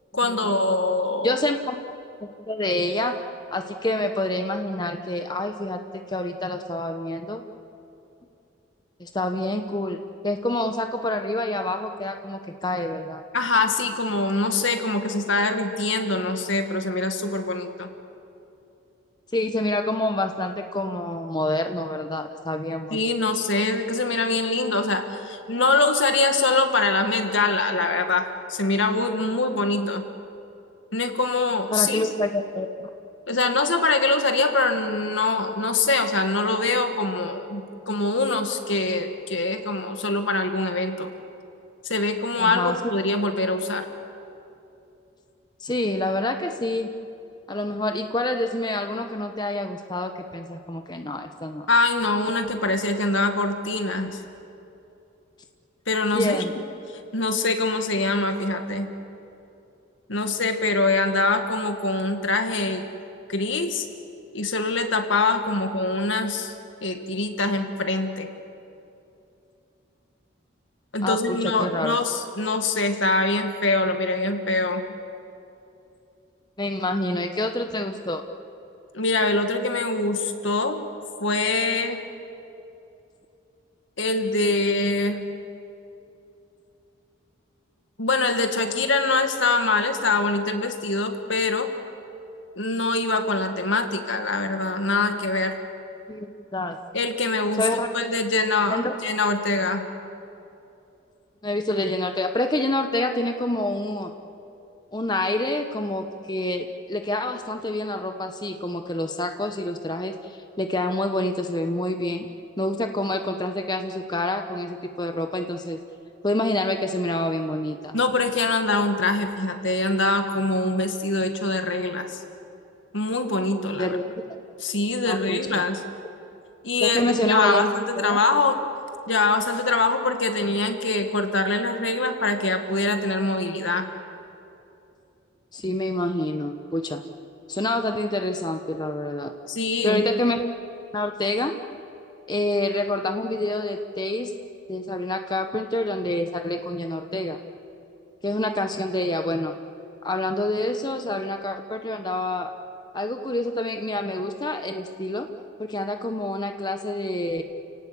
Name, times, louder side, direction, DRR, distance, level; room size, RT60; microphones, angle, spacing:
voice 1, 0.1-1.4 13.3-17.9 22.9-30.0 30.9-32.1 33.3-41.1 41.8-43.9 51.7-54.2 55.9-56.4 57.1-58.9 60.1-62.9 63.3-63.9 64.3-66.5 66.8-68.3 70.9-74.8 78.9-80.8 81.2-82.0 84.0-85.4 88.0-91.7 92.6-95.6 96.9-97.7 97.9-99.8 117.9-122.2 122.9-124.0 124.6-125.8 126.6-128.6 129.1-133.9 139.5-140.0, left 3 dB, 75° left, 6 dB, 2.0 m, -24 dB
voice 2, 1.2-1.8 2.5-3.2 3.5-5.8 6.1-7.4 9.0-10.0 10.2-13.2 19.3-23.0 31.7-32.9 42.4-42.8 45.6-46.9 47.5-51.7 56.1-56.5 71.0-72.0 76.6-78.2 96.1-96.8 97.6-97.9 98.7-98.9 101.4-104.1 104.9-112.3 112.6-115.8 116.2-118.0 123.8-124.0 125.1-125.4 126.8-128.2 135.5-137.0 137.5-139.3 139.8-140.5 140.9-141.6 142.3-144.3 144.7-147.4 148.2-149.5 150.0-152.5 152.9-155.3 155.6-157.4, left 1 dB, 20° left, 6 dB, 0.9 m, -27 dB
30.0 x 18.0 x 8.4 m, 2.8 s
head